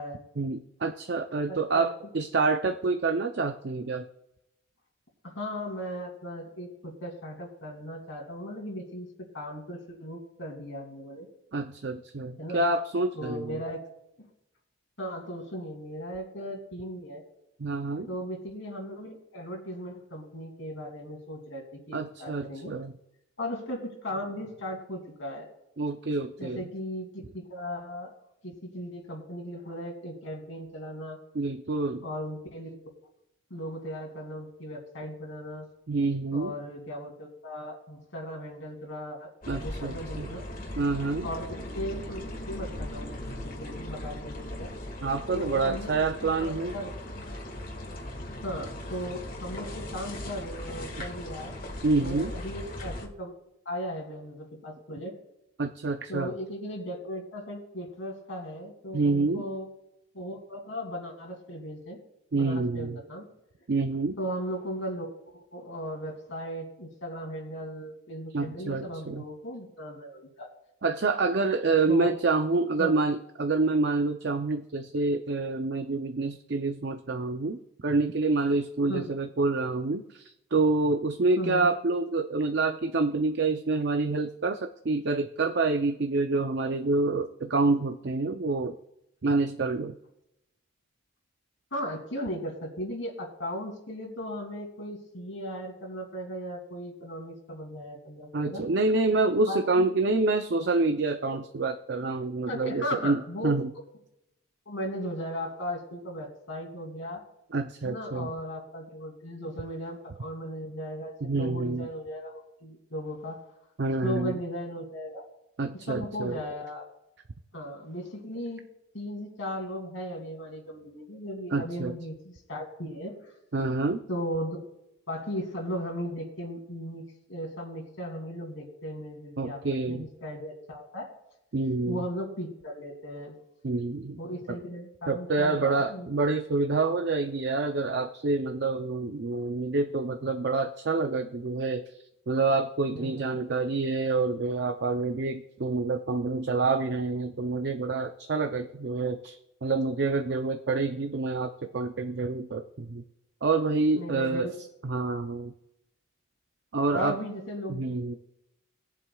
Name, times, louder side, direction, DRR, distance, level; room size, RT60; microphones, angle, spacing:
voice 1, 0.4-4.0 11.5-13.6 17.6-18.1 21.9-22.9 25.8-26.7 31.3-32.0 35.9-36.5 39.5-40.4 40.8-41.3 45.0-46.7 51.8-52.3 55.6-56.3 58.9-59.4 62.3-63.0 63.7-64.2 68.3-69.3 70.8-88.8 89.2-90.0 98.3-103.7 107.5-108.3 111.2-111.9 113.8-114.3 115.6-116.4 121.5-121.9 123.5-124.0 129.4-130.1 131.5-132.0 133.6-134.2 135.1-142.0 142.3-153.0 153.4-154.5 154.8-155.5 156.7-157.2 157.7-158.1, right 3 dB, 55° right, 6 dB, 0.5 m, -27 dB
voice 2, 1.5-1.9 5.2-11.3 12.4-12.6 13.2-13.8 14.2-14.3 15.0-17.2 18.1-22.7 23.4-25.5 26.4-28.1 28.4-31.2 32.0-32.8 33.5-35.7 36.3-40.4 41.2-44.7 45.3-46.9 48.4-51.5 52.0-53.3 53.6-55.1 56.1-59.7 60.1-62.0 62.3-63.2 64.2-70.5 71.9-72.1 72.8-72.9 78.9-79.0 81.4-81.7 91.7-98.6 99.5-99.9 102.5-103.5 104.7-107.2 107.8-113.4 114.0-115.2 115.9-116.9 117.5-118.6 118.9-123.1 124.1-124.6 125.1-129.6 129.9-131.1 131.9-133.3 134.2-136.1 142.9-143.4 154.0-154.5 156.9-158.0, equal, 70° left, 0 dB, 2.7 m, -37 dB
sound 1, 39.4-53.1, left 1 dB, 40° left, 1.8 m, -38 dB
20.5 x 7.7 x 2.3 m, 0.84 s
head